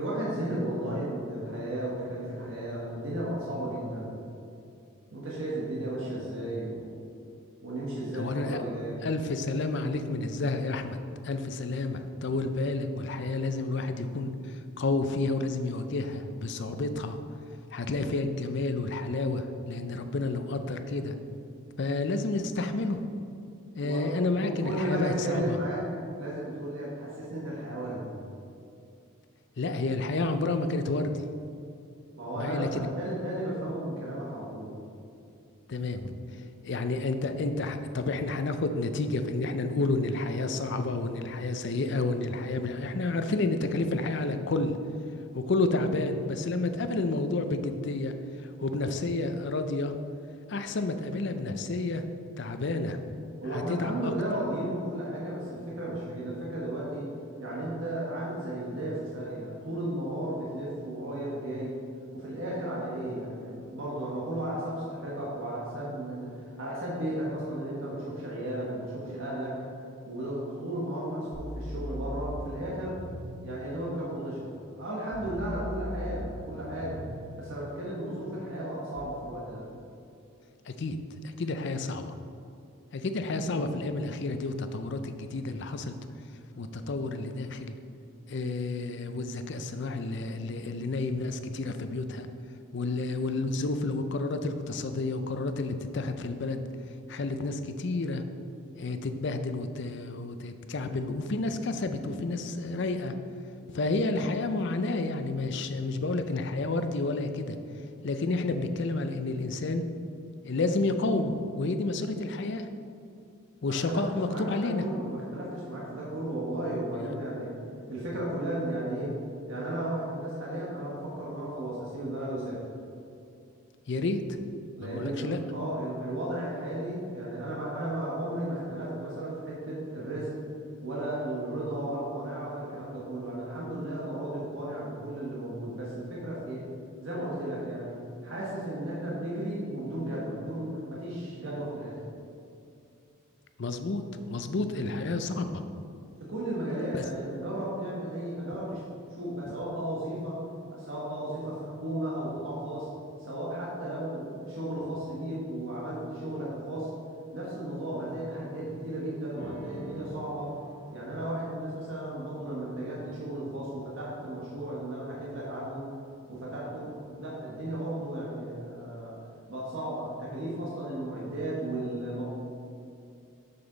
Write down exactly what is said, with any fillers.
الواحد زهق والله من الحياة وكرفة الحياة، والدنيا بقت صعبة جدا. وانت شايف الدنيا ماشية ازاي و... ونمشي ازاي الفترة اللي اولا جاية. الف سلامة عليك من الزهق يا احمد، الف سلامة. طول بالك، والحياة لازم الواحد يكون قوي فيها ولازم يواجهها بصعوبتها. هتلاقي فيها الجمال والحلاوة لان ربنا اللي مقدر كده، فلازم نستحمله. آه، انا معاك ان وكل ما الحياة اجي بقت اتكلم صعبة. معاك لازم تقول لي تحسسني ان الحياة وردي. لا، هي الحياة عمرها ما كانت وردي ما هو معايا، انا لكن ده اللي ده اللي بفهمه من كلامك على طول. تمام. يعني انت انت ح- طب احنا هناخد نتيجة في ان احنا نقول ان الحياة صعبة وان الحياة سيئة وان الحياة ب... احنا عارفين ان تكاليف الحياة على الكل وكله تعبان، بس لما تقابل الموضوع بجدية وبنفسية راضية احسن ما تقابلها بنفسية تعبانة، هو احنا هتتعب الحمد لله اكتر. راضيين وكل حاجة، بس الفكرة مش في كده. الفكرة دلوقتي يعني انت عامل زي بداية في ثانية، طول النهار بتلف ورايح جاي، وفي الاخر على ايه؟ يعني في ال- برضه انا بقوله على حساب صحتك وعلى حساب ان على حساب بيتك اصلا، اللي انت ما بتشوفش عيالك وما بتشوفش اهلك، وطول النهار مسحول في الشغل بره، وفي الاخر يعني يا دوبك بتاكل وتشرب. اه الحمد لله على كل حال وكل حاجة، بس انا بتكلم ان ظروف الحياة بقت صعبة في الوقت ده. اكيد اكيد الحياة صعبة. أكيد الحياة صعبة في الأيام الأخيرة دي، والتطورات الجديدة اللي حصلت والتطور اللي داخل، آه، والذكاء الصناعي اللي, اللي اللي نايم ناس كتيرة في بيوتها، وال- والظروف اللي- والقرارات الاقتصادية والقرارات اللي بتتاخد في البلد خلت ناس كتيرة آه، تتبهدل وت- وتتكعبل، وفي ناس كسبت وفي ناس رايقة. فهي الحياة معاناة، يعني مش مش بقولك إن الحياة وردي ولا كده، لكن إحنا بنتكلم على إن الإنسان لازم يقاوم، وهي دي مسؤولية الحياة، ما والشقاء اختلفتش مكتوب معاك في ده علينا. كله، ما اختلفتش معاك في ده كله والله. وبعدين يعني الفكره كلها ان يعني ايه، يعني انا واحد من الناس حاليا انا بفكر ان انا خلاص اسيب البلد واسافر. يا ريت، ما لان بقولكش ال... لا. اه ال... الوضع الحالي، يعني انا ما انا ما عمري ما اختلفت مثلا في حته الرزق ولا الرضا ولا القناعه ولا الكلام ده كله. انا الحمد لله انا راضي وقانع بكل اللي موجود، بس الفكره في ايه؟ زي ما قلت لك يعني، حاسس ان احنا بنجري وبدون جدوى، بدون مفيش جدوى في الاخر، مظبوط مظبوط، الحياة صعبة. في كل المجالات. بس يعني جرب تعمل اي، جرب تش- تشوف بقى، سواء بقى وظيفة، سواء بقى وظيفة في حكومة او قطاع خاص، سواء حتى لو شغل خاص بيك وعملت شغلك الخاص، نفس النظام. هتلاقي تحديات كتيرة جدا وهتلاقي الدنيا صعبة. يعني انا واحد من الناس مثلا، انا برضو لما اتجهت لشغلي الخاص وفتحت المشروع اللي انا حكيت لك عنه وفتحته، لا الدنيا برضو يعني آه، بقت صعبة. تكاليف اصلا المعدات والمط...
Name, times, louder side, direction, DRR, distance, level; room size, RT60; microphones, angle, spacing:
voice 1, 0.0-4.1 5.1-6.9 7.6-9.0 16.7-16.8 23.8-24.0 24.4-25.8 26.2-28.1 32.2-34.7 53.4-57.1 57.4-61.7 62.1-69.6 70.1-73.0 73.4-77.0 77.4-79.7 113.6-117.5 117.9-119.1 119.5-122.6 124.8-130.4 130.8-136.6 137.0-142.0 144.5-144.6 146.2-148.8 149.1-150.4 150.7-152.9 153.2-156.9 157.3-160.5 160.9-165.9 166.3-169.2 169.5-172.2, right 1 dB, 60° right, -6 dB, 1.4 m, -34 dB
voice 2, 8.1-8.6 9.0-11.0 11.2-17.2 17.7-21.1 21.8-23.0 23.8-25.6 29.6-31.2 32.4-32.9 35.7-36.1 36.6-44.8 45.3-48.1 48.4-50.0 50.5-52.0 52.4-53.0 53.5-54.1 80.7-81.0 81.2-82.1 82.9-86.0 86.6-87.7 88.3-92.3 92.7-96.6 97.1-98.2 98.7-103.1 103.7-107.6 108.0-109.8 110.4-112.7 113.6-114.8 117.0-117.2 123.9-124.4 124.8-125.4 143.6-145.6 146.9-147.0, left 2 dB, 55° left, 8 dB, 0.5 m, -30 dB
sound 1, 71.3-73.3 75.1-77.1 79.0-79.1, equal, 80° right, 1.3 m, -38 dB
sound 2, 159.4-166.1, left 1 dB, 35° left, 1.8 m, -50 dB
7.0 x 6.9 x 4.0 m, 2.5 s
head